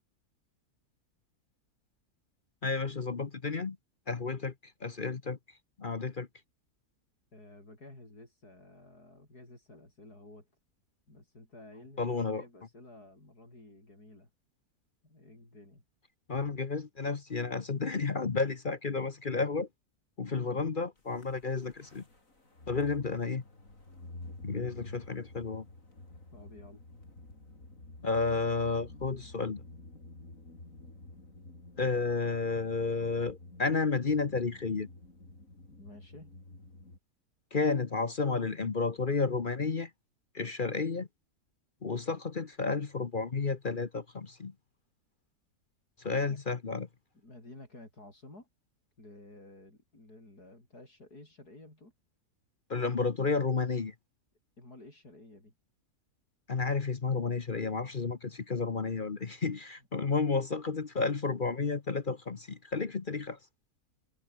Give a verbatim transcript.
ايوه يا باشا، ظبطت الدنيا. قهوتك، اسئلتك، قعدتك. أه بجهز لسه بجهز لسه الأسئلة اهوت. بس انت قايل لي ان انت طلونا جايب بقى. أسئلة المرة دي جميلة. ايه الدنيا؟ انا جهزت نفسي، انا صدقني قاعد بقالي ساعه كده ماسك القهوه وفي الفرندا وعمال اجهز لك اسئله. طب يلا نبدا. انا ايه، مجهز لك شويه حاجات حلوه أهو. طب يلا. آه خد السؤال ده. آه انا مدينه تاريخيه ماشي. كانت عاصمه للامبراطوريه الرومانيه الشرقيه وسقطت في ألف وأربعمية وتلاتة وخمسين. سؤال سهل على فكره. مدينة كانت عاصمة ل... لل بتاع الش... ايه الشرقية بتقول؟ الامبراطوريه الرومانيه. امال ايه الشرقية دي؟ انا عارف هي اسمها رومانيه شرقيه، ما اعرفش زمان كانت في كذا رومانيه ولا ايه. المهم وسقطت في ألف وأربعمية وتلاتة وخمسين. خليك في التاريخ احسن.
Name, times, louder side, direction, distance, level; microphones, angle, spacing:
voice 1, 2.6-3.8 4.1-4.5 4.8-5.4 5.8-6.3 12.0-12.4 16.3-19.7 20.2-22.0 22.7-23.4 24.4-25.7 28.0-29.6 31.8-34.9 37.5-39.9 40.3-41.1 41.8-44.5 46.0-46.9 52.7-53.9 56.5-63.4, left 4 dB, 35° left, 1.1 m, -31 dB
voice 2, 7.3-10.5 11.1-14.3 15.0-15.8 20.3-20.6 26.3-26.8 35.7-36.4 47.1-48.5 49.0-51.9 54.6-55.5, left 2 dB, 75° left, 8.7 m, -52 dB
sound 1, 21.1-37.0, left 2 dB, 55° left, 5.6 m, -50 dB
omnidirectional pair, 1.7 m